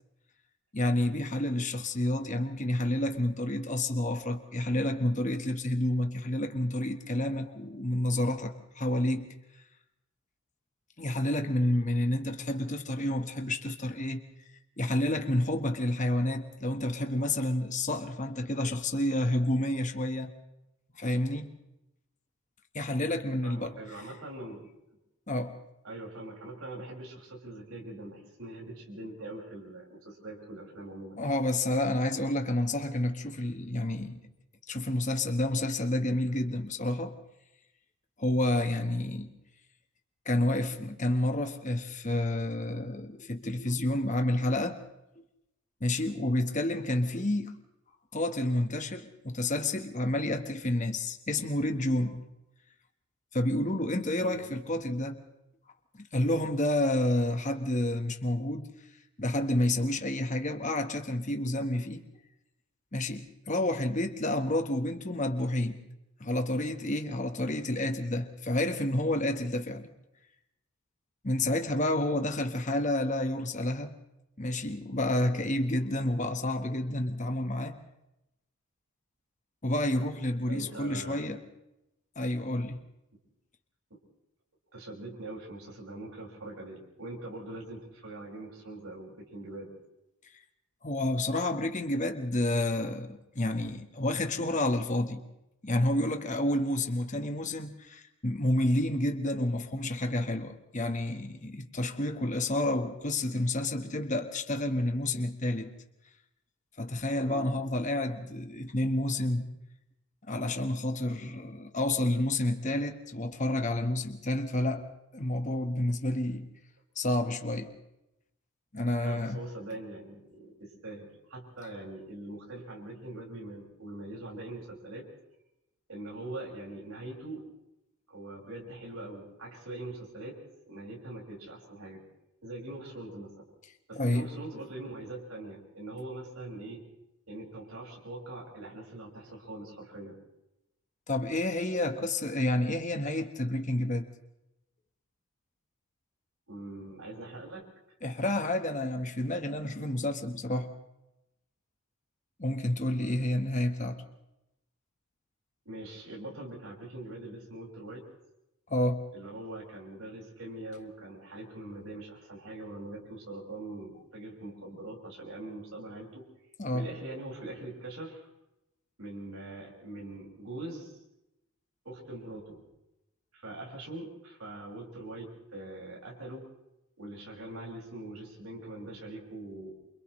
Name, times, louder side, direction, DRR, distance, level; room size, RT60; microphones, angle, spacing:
voice 1, 0.7-9.3 11.0-14.2 14.8-20.3 20.9-21.5 22.7-23.7 25.3-25.5 31.2-34.2 34.7-37.1 38.2-39.3 40.2-44.8 45.8-47.5 48.1-52.2 53.3-55.2 56.0-58.7 59.2-62.0 62.9-65.8 66.2-69.9 71.2-73.9 74.4-77.7 79.6-81.4 82.1-82.8 90.8-95.2 95.6-105.7 106.8-109.5 110.3-114.8 115.1-116.5 116.9-117.7 118.7-119.4 133.9-134.3 141.1-144.1 148.0-150.7 152.4-154.0 158.7-159.1 166.6-166.9, left 1 dB, 35° left, 6 dB, 1.5 m, -29 dB
voice 2, 23.4-24.7 25.8-31.2 54.2-54.4 71.5-71.7 80.5-81.3 83.9-84.0 84.7-89.7 107.3-107.5 119.0-125.1 125.9-127.5 128.1-130.4 130.6-132.0 132.4-133.3 133.9-136.8 137.3-140.2 146.5-147.7 155.6-158.0 159.1-166.3 166.7-168.3 169.0-171.0 171.8-172.6 173.3-176.5 177.0-179.7, right 2 dB, 75° right, -3 dB, 6.1 m, -42 dB
29.0 x 28.5 x 3.3 m, 0.88 s
head